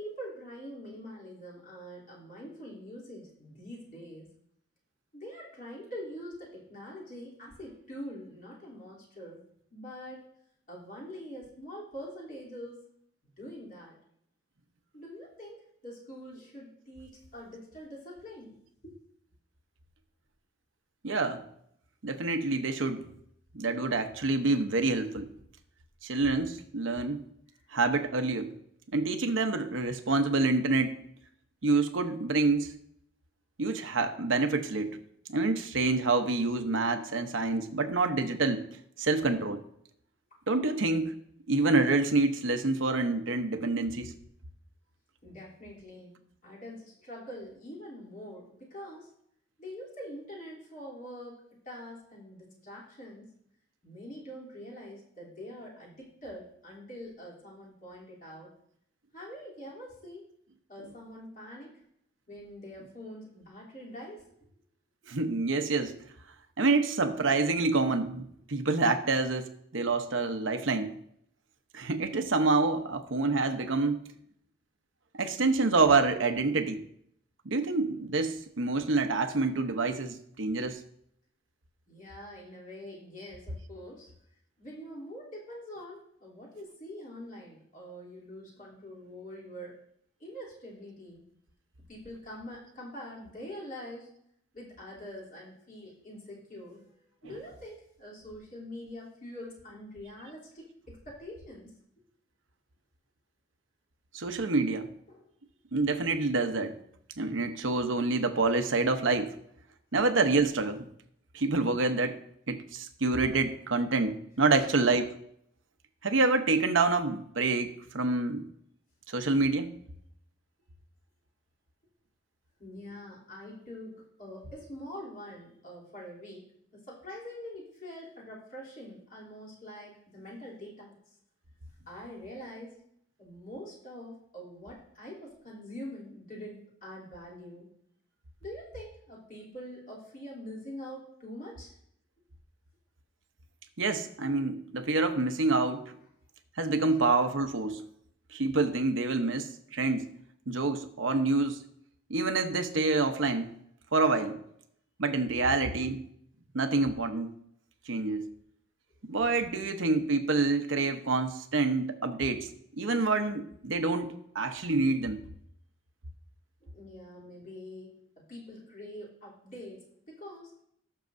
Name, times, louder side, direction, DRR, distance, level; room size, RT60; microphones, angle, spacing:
voice 1, 0.0-4.3 5.1-9.4 9.7-10.3 10.7-12.8 13.2-14.0 14.9-18.6 18.8-19.0 45.2-49.1 49.6-53.3 53.8-58.5 59.1-60.2 60.7-61.8 62.3-64.3 81.9-84.1 84.6-89.8 90.2-91.3 91.9-94.1 94.5-101.7 105.1-105.2 114.5-114.7 122.6-130.9 131.9-132.8 133.2-137.7 138.4-141.7 146.9-147.0 166.6-170.5, equal, 45° left, -5 dB, 3.2 m, -45 dB
voice 2, 21.0-21.4 22.0-23.1 23.5-25.3 26.0-27.2 27.7-28.5 28.9-30.9 31.6-32.7 33.6-35.0 35.3-38.7 39.0-39.6 40.5-41.1 41.5-44.1 65.1-65.9 66.6-71.0 71.7-74.0 75.1-76.8 77.4-80.8 104.1-104.9 105.7-106.8 107.2-109.4 109.9-110.9 111.3-112.2 112.5-115.2 116.0-118.5 119.1-119.7 143.8-145.9 146.6-147.8 148.3-150.1 150.5-151.6 152.1-153.5 153.9-154.4 155.0-156.0 156.5-157.3 157.9-158.3 159.0-162.5 162.8-165.2, right 3 dB, 85° right, 8 dB, 0.9 m, -27 dB
19.0 x 6.6 x 2.7 m, 0.72 s
head